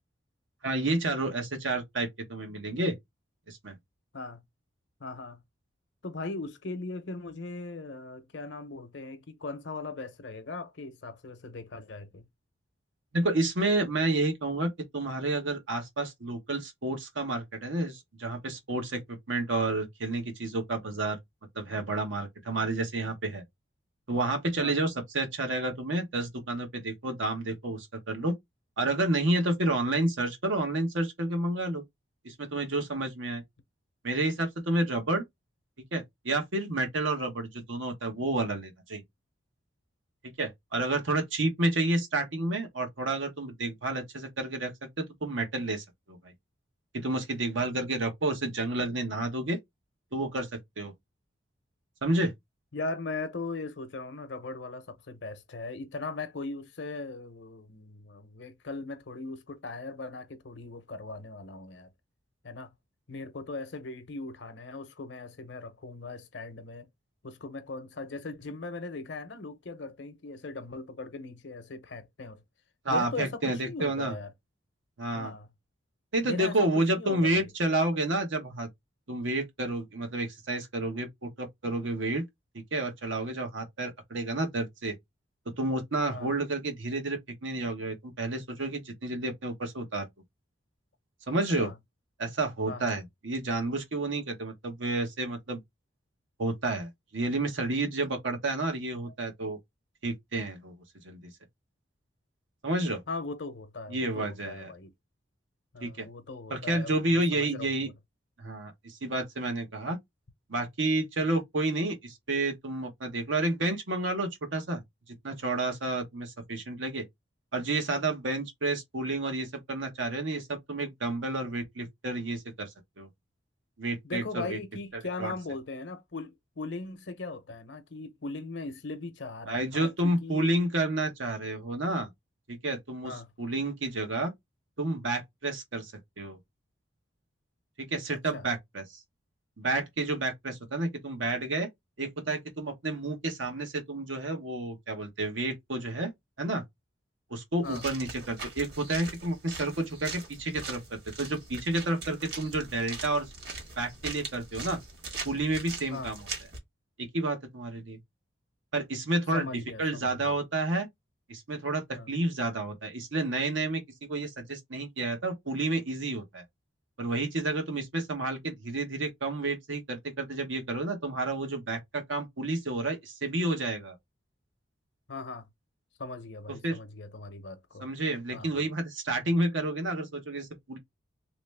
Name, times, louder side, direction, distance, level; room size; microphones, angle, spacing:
voice 1, 0.6-2.9 3.5-3.7 13.1-21.2 21.5-23.4 24.1-28.4 28.8-31.8 32.2-33.4 34.0-35.2 35.9-39.0 40.4-46.3 46.9-49.6 50.1-50.9 52.0-52.3 72.8-74.2 75.0-75.3 76.1-78.7 79.1-82.2 82.7-84.9 85.6-90.1 91.3-91.7 92.2-95.6 96.4-99.6 100.0-100.7 101.0-101.3 102.6-103.0 103.9-104.7 105.8-106.1 106.5-107.9 108.4-110.0 110.5-114.8 115.2-117.0 117.5-122.7 123.0-123.1 123.8-124.6 125.2-125.3 129.5-132.1 132.5-134.3 134.8-135.9 136.2-136.4 137.8-139.0 139.6-141.7 142.0-146.1 146.4-146.6 147.3-153.3 153.8-154.8 155.2-156.2 157.0-158.0 158.7-159.5 159.8-160.9 161.3-166.4 167.0-173.9 176.6-176.8 177.8-180.8, right 2 dB, 85° right, 1.2 m, -30 dB
voice 2, 5.0-5.4 6.0-12.3 24.6-24.8 52.7-61.9 62.4-62.7 63.1-66.9 67.2-72.4 72.9-74.3 75.1-75.5 76.2-77.5 86.1-86.3 91.6-91.8 92.7-93.0 99.0-99.1 103.1-104.9 105.7-107.9 124.0-130.5 133.0-133.3 138.3-138.5 147.6-147.8 155.9-156.1 159.3-160.4 161.9-162.1 175.1-175.5 176.0-177.9 178.3-178.7, left 3 dB, 70° left, 0.8 m, -39 dB
sound 1, 147.6-156.6, right 3 dB, 55° right, 1.5 m, -41 dB
3.1 x 3.0 x 3.3 m
head